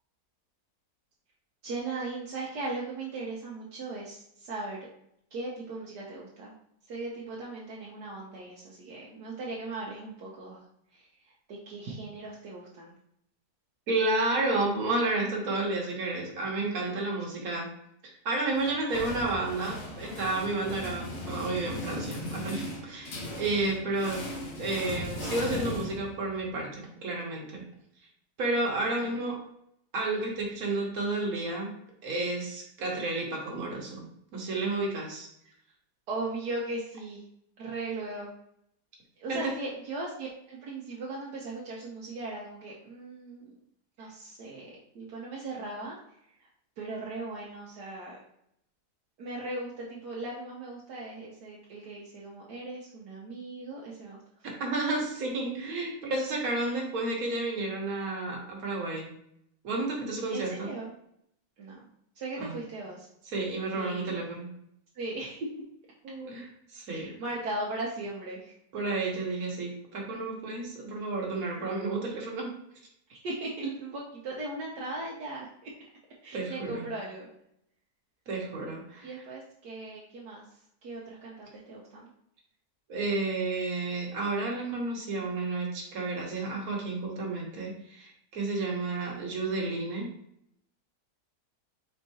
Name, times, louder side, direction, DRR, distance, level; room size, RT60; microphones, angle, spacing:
voice 1, 1.6-4.8 5.3-6.5 6.9-10.6 10.9-12.9 35.4-35.5 36.1-37.2 37.6-38.3 39.2-43.6 44.0-46.0 46.4-46.5 46.8-48.2 49.2-54.5 60.3-60.9 61.6-61.9 62.1-63.1 63.7-64.2 64.9-65.5 66.9-68.6 73.1-75.7 76.2-77.3 79.0-80.4 80.8-82.1, right 2 dB, 75° right, -4 dB, 1.4 m, -38 dB
voice 2, 13.9-17.7 18.2-24.2 24.6-27.6 28.4-29.4 29.9-31.7 32.0-34.1 34.3-35.3 39.3-39.5 54.6-59.1 59.6-60.7 62.4-62.6 63.3-64.5 66.0-66.5 66.7-67.1 68.7-72.5 76.3-76.9 78.3-79.1 82.9-90.1, right 2 dB, 60° right, -1 dB, 1.5 m, -31 dB
sound 1, 18.5-26.5, left 1 dB, 45° left, 1.0 m, -38 dB
4.5 x 4.3 x 2.7 m, 0.74 s
omnidirectional pair, 1.8 m